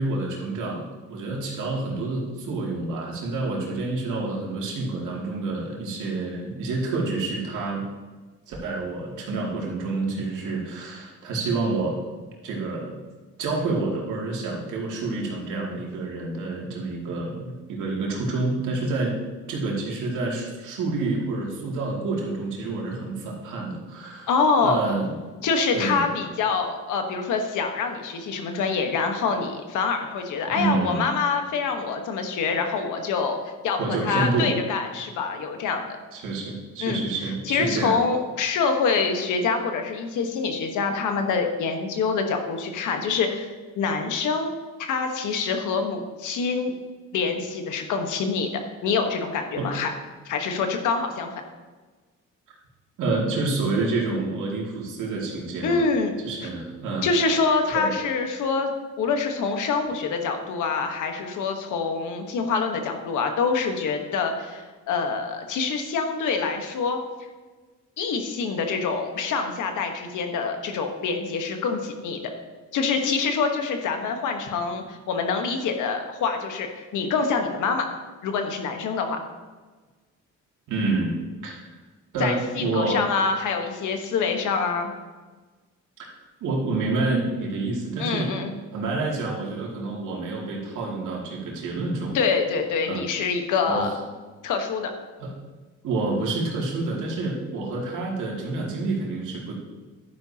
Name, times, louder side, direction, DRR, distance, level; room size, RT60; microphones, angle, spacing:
voice 1, 0.0-7.9 8.5-12.0 12.4-13.0 13.4-19.1 19.5-24.3 24.6-25.1 25.7-26.1 30.5-31.0 33.8-34.5 36.1-38.0 49.6-49.7 52.5-52.6 53.0-55.8 56.2-57.1 57.7-57.9 80.7-81.5 82.1-83.1 86.0-86.1 86.4-88.3 88.7-92.2 92.9-93.0 93.6-94.0 95.2-95.3 95.8-99.5, right 3 dB, 80° right, -3 dB, 2.6 m, -28 dB
voice 2, 24.3-24.8 25.4-33.4 33.6-36.0 36.8-37.0 37.5-44.5 44.8-46.7 47.1-48.5 48.8-49.9 50.2-51.3 55.6-56.2 57.0-58.7 59.0-67.0 68.0-72.3 72.7-77.9 78.2-79.2 82.2-84.9 88.0-88.5 92.1-93.9 94.4-94.9, left 5 dB, 80° left, 5 dB, 1.4 m, -25 dB
11.0 x 9.9 x 2.9 m, 1.3 s
cardioid pair, 90°, 30 cm